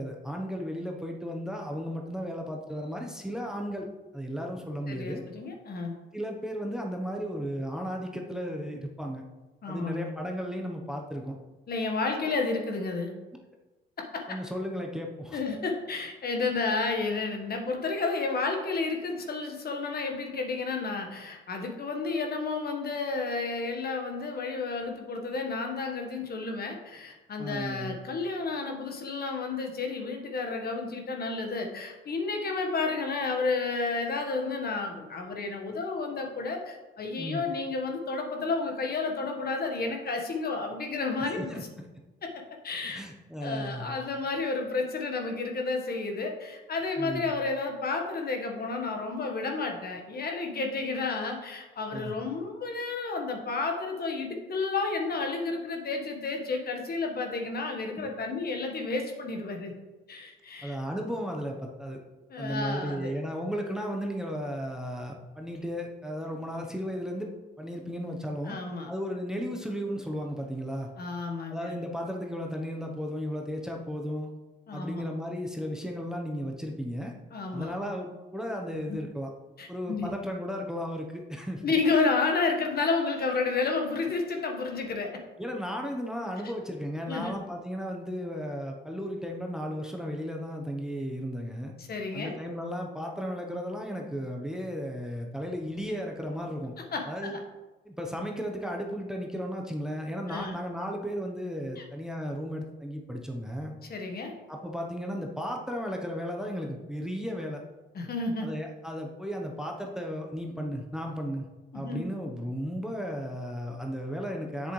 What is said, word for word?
ஆண்கள் வெளியில போயிட்டு வந்தா, அவங்க மட்டும் தான் வேலை பார்த்துட்டு வர மாரி சில ஆண்கள், அது எல்லாரும் சொல்ல சரியா முடியாது. சொன்னீங்க. ஆ. சில பேர் வந்து அந்த மாரி ஒரு ஆணாதிக்கத்துல இருப்பாங்க. அது நெறைய ஆமாங்க. படங்கள்லயும் நம்ம பார்த்துருக்கோம். இல்ல என் வாழ்க்கையில அது இருக்குதுங்க அது. கொஞ்சம் சொல்லுங்களேன் கேட்போம். என்னன்னா, என்ன என்ன பொறுத்தவரைக்கும் அது என் வாழ்க்கையில இருக்குன்னு சொல்லி சொல்லணும்னா எப்படின்னு கேட்டீங்கன்னா, நான் அதுக்கு வந்து என்னமோ வந்து எல்லாம் வந்து வழி வகுத்து குடுத்ததே நான் தாங்கிறதையும் சொல்லுவேன். அந்த ஆ. கல்யாணம் ஆன புதுசுலலாம் வந்து சரி வீட்டுக்காரர கவனிச்சுக்கிட்டா நல்லது. இன்னைக்குமே பாருங்களேன், அவரு ஏதாவது வந்து நான் அவரு என்ன உதவ வந்தா கூட, "ஐய்யய்யோ! ம். நீங்க வந்து தொடப்பத்தெல்லாம் உங்க கையால தொடக்கூடாது. அது எனக்கு அசிங்கம்." அப்படிங்கிற மாரி பிரச்ச ஆ. அ அந்த மாரி ஒரு பிரச்சனை நமக்கு இருக்க தான் செய்யுது. அதே மாதிரி ம். அவர் ஏதாவது பாத்திரம் தேய்க்க போனா நான் ரொம்ப விடமாட்டேன். ஏன்னு கேட்டீங்கன்னா, அவரு அ. ரொம்ப நேரம் அந்த பாத்திரத்த இடுக்கெல்லாம் என்ன அழுக்கு இருக்குன்னு தேய்ச்சு தேய்ச்சு கடைசியில பார்த்தீங்கன்னா, அங்க இருக்கிற தண்ணி எல்லாத்தையும் வேஸ்ட் பண்ணிடுவாரு. அது அனுபவம் அதுல பத்தாது. ஆ அந்த மாதிரி அது ஏன்னா உங்களுக்குன்னா வந்து நீங்க அ பண்ணிட்டு அதாவது ரொம்ப நாள் சிறு வயதிலேருந்து பண்ணியிருப்பீங்கன்னு வச்சாலும், ஆமா. அது ஒரு நெளிவு சுளிவுன்னு சொல்லுவாங்க பார்த்தீங்களா? அதாவது ஆமாங்க. இந்த பாத்திரத்துக்கு இவ்வளோ தண்ணீ இருந்தா போதும், இவ்வளோ தேய்ச்சா போதும், ஆமா. அப்படிங்கிற மாரி சில விஷயங்கள்லாம் நீங்க வச்சிருப்பீங்க. ஆமா. அதனால அவருக்கு கூட அந்த இது இருக்கலாம். ஒரு நீ பதற்றம் கூட இருக்கலாம் அவருக்கு. நீங்க ஒரு ஆணா இருக்கிறதுனால உங்களுக்கு அவரோட நிலைம புரிஞ்சிருச்சுன்னு நான் புரிஞ்சுக்கிறேன். ஏன்னா நானும் இது நான் அனுபவிச்சிருக்கேங்க. நான்லாம் பார்த்தீங்கன்னா வந்து அ கல்லூரி டைம்ல நாலு வருஷம் நான் வெளியில தான் தங்கி இருந்தேங்க. சரிங்க. அந்த டைம்லலாம் பாத்திரம் வெளக்குறதெல்லாம் எனக்கு அப்படியே தலையில இடியே இறக்குற மாரி இருக்கும். அதாவது இப்ப சமைக்கிறதுக்கு அடுப்புகிட்ட நிக்கிறோம்னா வச்சுங்களேன், ஏன்னா நான் ஆ. நாங்க நாலு பேர் வந்து தனியா ரூம் எடுத்து தங்கி படிச்சோங்க. சரிங்க. அப்ப பார்த்தீங்கன்னா, இந்த பாத்திரம் வெளக்குற வேல தான் எங்களுக்கு பெரிய வேல. அத அத போய் அந்த பாத்திரத்த "நீ பண்ணு, நான் பண்ணு" அப்படின்னு ரொம்ப அந்த வேலை எனக்கு ஆனா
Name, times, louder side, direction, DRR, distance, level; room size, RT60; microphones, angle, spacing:
voice 1, 0.0-3.9 4.1-5.2 6.1-9.2 9.7-11.4 12.2-12.3 14.3-15.4 27.4-28.0 37.2-37.4 41.2-41.6 42.8-43.9 47.0-47.3 51.9-52.1 57.9-58.1 60.6-62.0 62.4-67.3 67.6-68.6 68.9-70.9 71.5-74.3 74.7-77.1 77.5-79.3 79.7-81.6 85.4-91.7 92.1-96.7 97.1-97.4 97.9-103.7 104.5-107.6 108.4-111.5 111.7-114.7, equal, 5° right, 1 dB, 0.9 m, -35 dB
voice 2, 4.9-6.0 9.6-10.1 11.7-13.1 14.0-14.2 15.3-41.7 42.2-42.3 42.6-43.0 43.4-59.7 60.1-60.8 62.3-63.1 68.5-68.9 71.0-71.8 74.7-75.0 77.3-77.7 79.6-80.1 81.6-85.1 87.1-87.4 91.8-92.3 96.9-97.3 100.3-100.5 101.8-101.9 103.9-104.3 107.9-108.5 111.7-112.0, left 4 dB, 50° left, 3 dB, 1.3 m, -31 dB
7.7 x 6.6 x 3.2 m, 1.2 s
cardioid pair, 90°, 20 cm